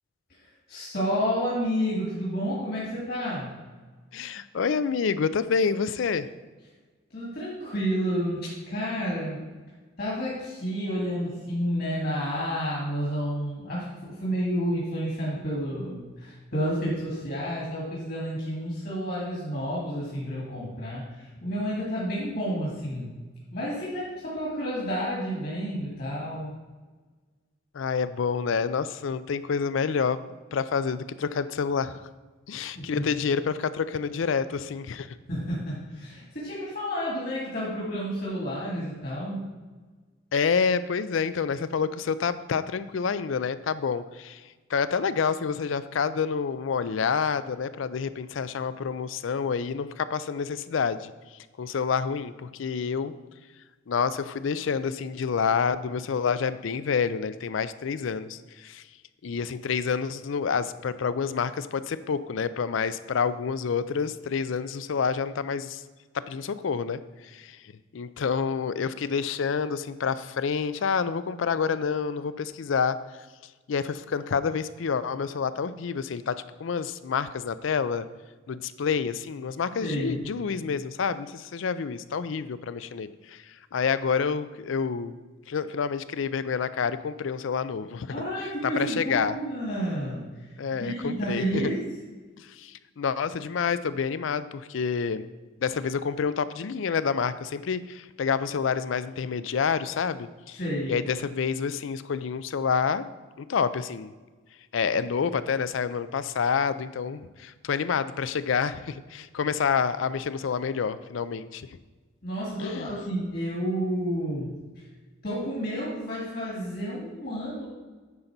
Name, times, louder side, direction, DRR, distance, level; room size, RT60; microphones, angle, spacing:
voice 1, 0.7-3.5 7.1-9.4 10.0-23.1 23.5-26.6 32.5-33.1 35.3-39.4 79.8-80.2 88.1-91.8 100.6-101.0 112.2-114.5 115.2-117.6, equal, 50° left, -6 dB, 1.9 m, -30 dB
voice 2, 4.1-6.3 27.7-32.0 32.5-35.1 40.3-44.4 44.7-51.1 51.6-53.1 53.9-58.8 59.2-65.8 66.3-67.6 67.9-73.0 73.7-76.3 76.6-78.1 78.5-83.4 83.7-85.1 85.5-88.1 88.8-89.4 90.6-91.6 92.4-95.2 95.6-100.6 100.9-103.1 103.4-104.1 104.7-111.7 112.6-112.9, left 6 dB, 70° left, 14 dB, 0.4 m, -28 dB
9.5 x 3.9 x 5.9 m, 1.3 s
head